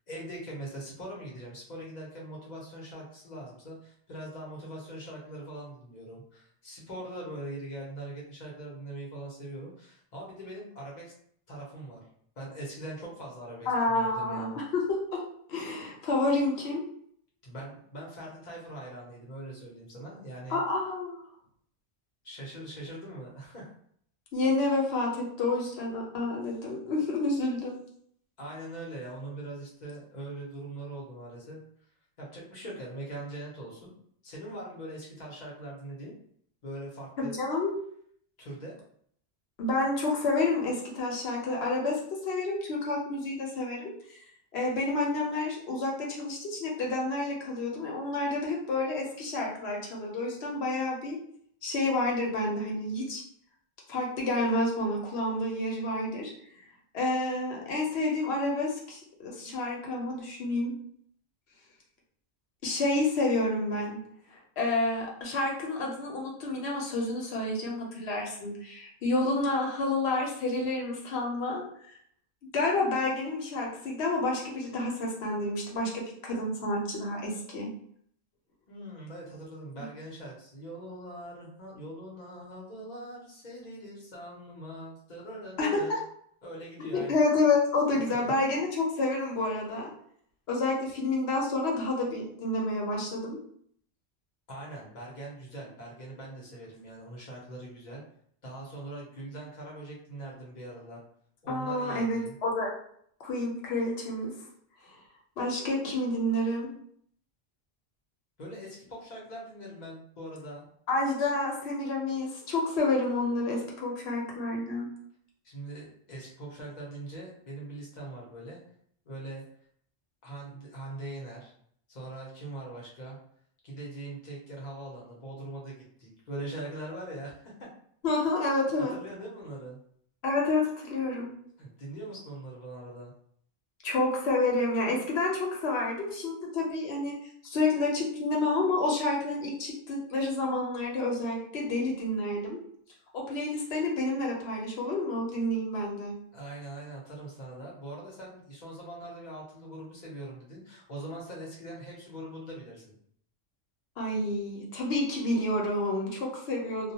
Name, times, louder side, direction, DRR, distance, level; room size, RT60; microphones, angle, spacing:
voice 1, 0.1-11.1 11.5-12.0 12.4-14.6 17.4-20.6 22.2-23.7 28.4-31.6 32.2-33.9 34.2-36.2 36.6-37.4 38.4-38.8 78.7-86.0 86.4-87.2 88.2-88.3 94.5-98.0 98.4-101.0 101.4-102.3 108.4-110.7 111.2-111.3 115.4-118.6 119.0-119.4 120.2-121.5 121.9-123.2 123.6-127.7 128.9-129.8 131.6-133.1 146.3-152.9, right 1 dB, 45° left, -3 dB, 0.9 m, -42 dB
voice 2, 13.7-15.2 15.5-16.8 20.5-21.2 24.3-27.7 37.2-37.8 39.6-44.2 44.5-51.2 51.6-53.2 53.9-56.3 56.9-60.7 62.6-64.0 64.3-71.6 72.5-77.7 85.6-86.0 86.8-89.9 90.5-93.4 101.5-102.7 103.2-104.3 105.4-106.8 110.9-114.9 128.0-129.0 130.2-131.3 133.8-137.1 137.4-142.6 143.1-146.1 154.0-156.9, left 2 dB, 75° left, -2 dB, 1.0 m, -29 dB
2.3 x 2.1 x 2.8 m, 0.64 s
omnidirectional pair, 1.1 m